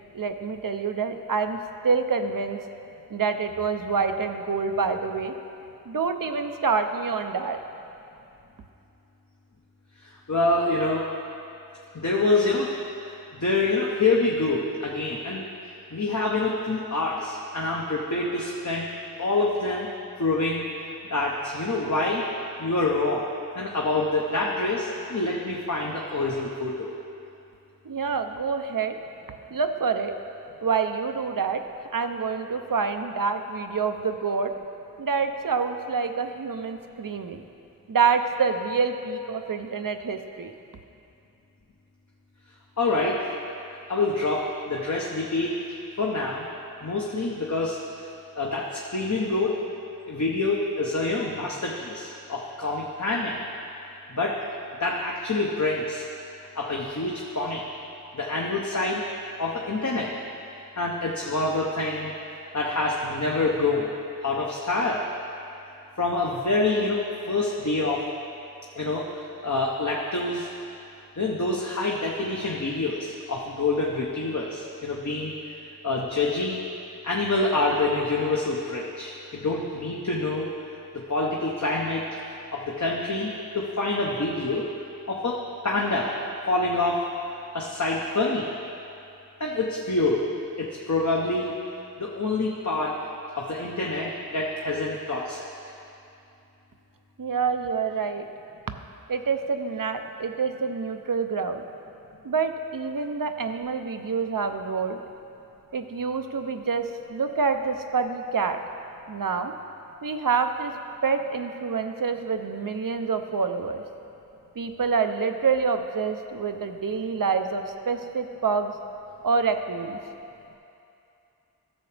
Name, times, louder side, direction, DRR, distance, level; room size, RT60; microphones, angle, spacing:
voice 1, 0.1-1.6 1.8-2.6 3.1-5.3 5.9-7.6 27.8-29.0 29.5-30.1 30.6-31.6 31.9-34.5 35.0-37.4 37.9-40.5 97.2-98.2 99.1-101.6 102.2-105.0 105.7-108.6 109.1-109.5 110.0-110.7 111.0-113.8 114.6-118.7 119.2-120.0, right 5 dB, 65° right, 7 dB, 0.6 m, -27 dB
voice 2, 10.3-11.1 11.9-12.7 13.3-15.5 15.9-18.9 19.2-19.9 20.2-20.6 21.1-22.2 22.6-23.2 23.6-26.9 42.8-43.2 43.7-45.5 46.0-46.5 46.8-47.8 48.3-49.6 50.1-53.4 54.1-54.4 54.8-56.1 56.5-57.6 58.1-59.0 59.4-60.1 60.8-62.1 62.5-63.9 64.2-65.0 66.0-68.0 68.8-70.5 71.2-75.3 75.8-76.6 77.0-80.5 81.1-82.1 82.5-84.6 85.1-86.1 86.5-87.0 87.5-88.5 89.4-90.3 90.6-91.5 92.0-93.0 93.4-95.4, left 2 dB, 50° left, -3 dB, 0.9 m, -26 dB
14.0 x 6.9 x 3.3 m, 2.8 s
wide cardioid pair, 40°, 35 cm